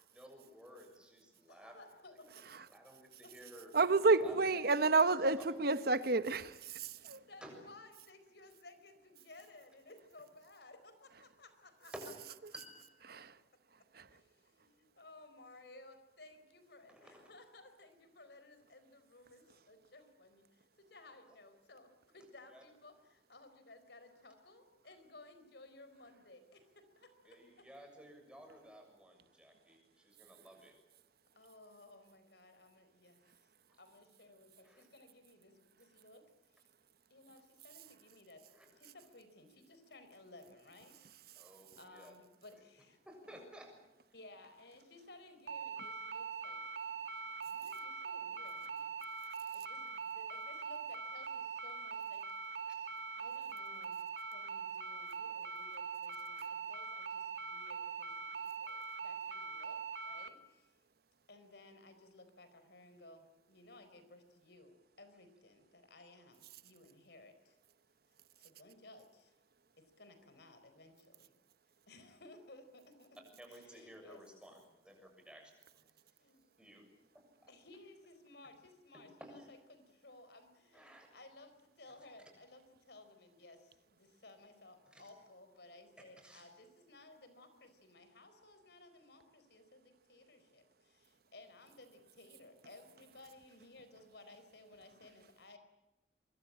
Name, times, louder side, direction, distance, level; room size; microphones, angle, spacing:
voice 1, 0.1-1.8 2.1-2.2 2.7-3.7 4.2-5.2 7.4-7.6 11.9-12.1 12.5-12.9 16.9-17.3 22.5-22.6 27.2-30.7 33.7-33.8 34.6-34.9 38.5-38.7 41.4-42.1 43.1-43.7 49.2-49.7 52.7-52.9 56.4-56.5 66.0-66.1 73.4-75.9 76.6-76.9 77.1-77.5 78.9-79.5 80.7-81.1 84.9-85.0 86.2-86.5, equal, 5° right, 7.0 m, -55 dB
voice 2, 1.5-2.4 3.2-3.3 7.0-11.9 14.1-27.7 31.3-33.2 33.8-36.2 36.5-36.7 37.1-41.0 41.2-41.3 41.8-43.0 44.1-46.8 47.4-48.9 49.5-52.6 53.2-60.8 61.3-67.6 68.4-69.3 69.8-71.4 71.9-74.2 76.1-76.4 77.5-95.6, left 2 dB, 65° left, 4.5 m, -58 dB
voice 3, 3.7-7.2 13.1-13.4 13.9-14.1, right 3 dB, 55° right, 1.2 m, -30 dB
sound 1, 45.5-60.3, right 5 dB, 75° right, 2.2 m, -42 dB
24.5 x 23.0 x 8.8 m
head